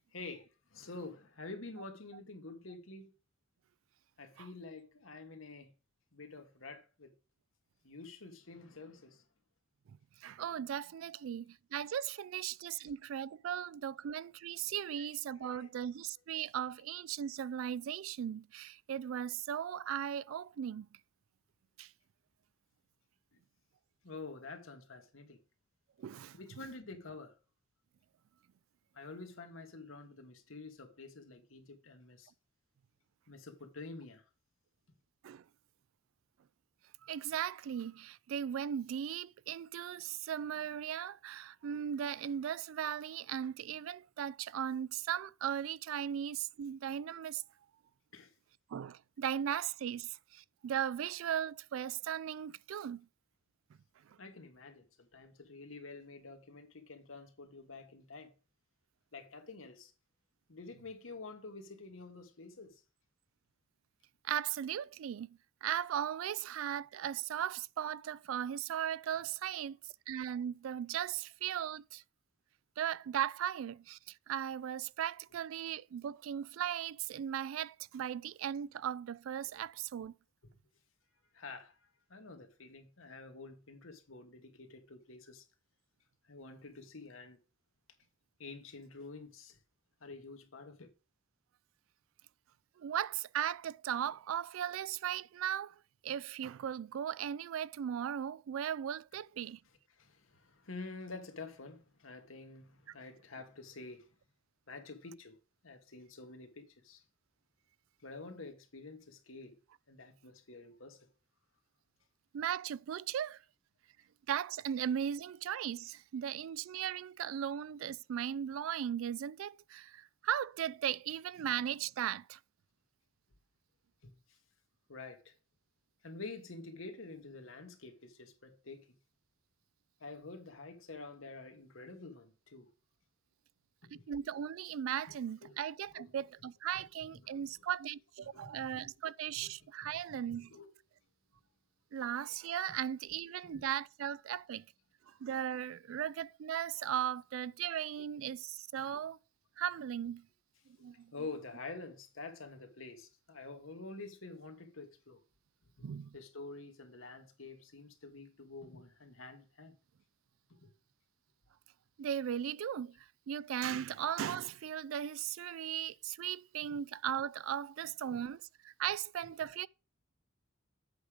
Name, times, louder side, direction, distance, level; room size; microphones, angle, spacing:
voice 1, 0.1-3.1 4.2-5.7 6.1-7.1 7.8-9.2 14.9-15.1 15.4-15.7 24.0-25.4 26.3-27.4 28.9-32.3 33.3-34.2 48.1-48.3 54.2-58.3 59.1-59.9 60.5-62.8 79.4-79.5 81.3-85.4 86.3-87.4 88.4-89.6 90.0-90.9 99.4-99.5 99.9-104.1 104.7-105.3 105.6-107.0 108.0-109.6 109.9-111.1 124.0-124.2 124.9-125.3 126.0-128.9 130.0-132.7 133.8-134.0 135.1-135.2 135.4-135.6 135.9-136.1 136.7-136.9 137.2-137.5 138.3-138.9 139.4-139.5 139.9-140.2 140.5-140.7 151.1-155.2 155.8-155.9 156.1-159.7 160.6-160.7 166.7-166.8 168.0-168.2, left 3 dB, 85° left, 1.6 m, -48 dB
voice 2, 10.2-20.9 21.8-21.9 26.0-26.4 35.2-35.4 37.0-47.4 48.7-53.0 64.2-65.3 65.6-69.8 70.1-72.0 72.8-80.1 92.8-95.8 96.0-99.6 112.3-113.4 114.3-122.4 134.1-140.5 141.9-144.7 145.1-149.2 149.6-150.2 150.8-151.1 155.8-156.2 162.0-163.0 163.3-169.7, right 9 dB, 85° right, 0.3 m, -37 dB
8.1 x 4.9 x 5.1 m
head